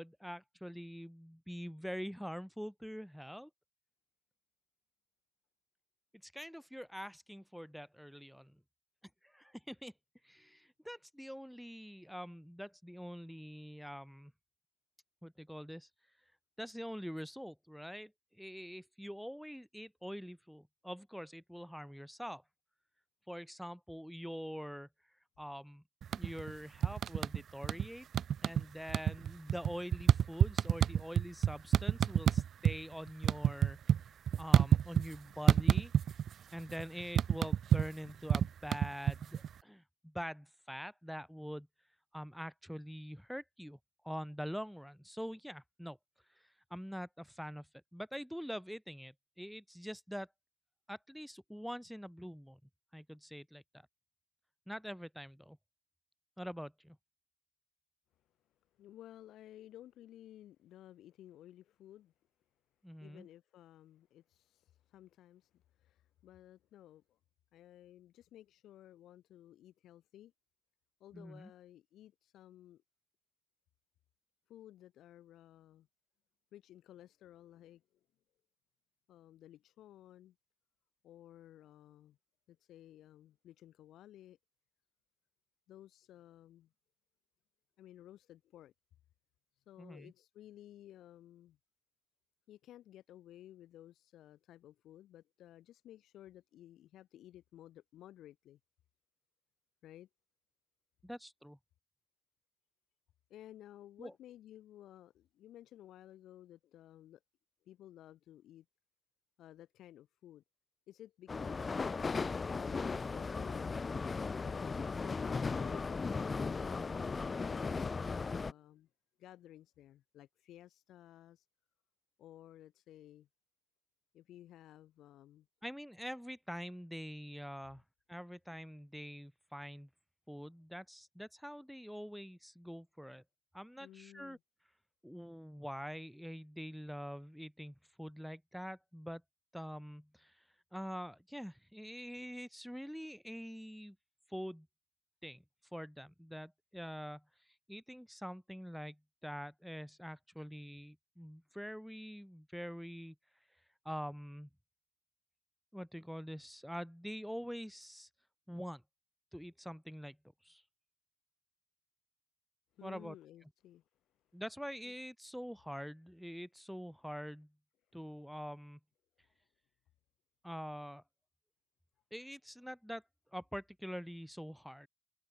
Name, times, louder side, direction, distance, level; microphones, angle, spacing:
voice 1, 0.0-3.5 6.2-8.6 9.2-9.9 10.2-14.3 15.2-15.9 16.6-22.4 23.3-24.9 25.4-25.8 26.2-28.1 28.4-35.9 36.5-41.7 42.1-43.8 44.0-46.0 46.3-50.3 50.9-52.6 52.9-53.6 54.7-55.6 56.4-57.0 62.8-63.3 71.1-71.5 89.8-90.1 101.0-101.6 104.0-104.1 125.6-127.8 128.1-129.9 130.3-133.2 133.5-134.4 135.0-139.2 139.5-140.4 140.7-144.0 144.3-144.7 145.2-145.4 145.7-147.2 147.7-153.2 153.8-154.5 155.7-158.1 158.5-158.8 159.3-160.2 160.4-160.6 162.8-163.2 164.3-167.5 167.9-168.8 170.4-171.0 172.1-173.0 173.3-174.9, equal, ahead, 2.7 m, -45 dB
sound 1, 26.0-26.5 26.8-27.9 28.1-28.6 28.9-32.8 33.1-35.2 35.5-36.3 36.6-39.5, right 9 dB, 60° right, 0.7 m, -28 dB
voice 2, 58.7-62.1 63.0-67.2 67.5-70.3 71.0-72.8 74.5-75.9 76.5-77.8 79.1-80.4 81.0-82.2 82.5-84.4 85.7-86.7 87.8-88.7 89.6-91.6 92.5-98.6 99.8-100.1 103.3-107.2 107.6-108.7 109.4-110.4 110.9-113.7 114.4-118.9 119.2-121.5 122.2-123.3 124.1-125.5 133.8-134.4 162.7-163.8 164.9-165.0, left 12 dB, 80° left, 7.3 m, -56 dB
sound 2, 111.3-118.5, left 4 dB, 30° left, 0.8 m, -37 dB
cardioid pair, 90°, 0 cm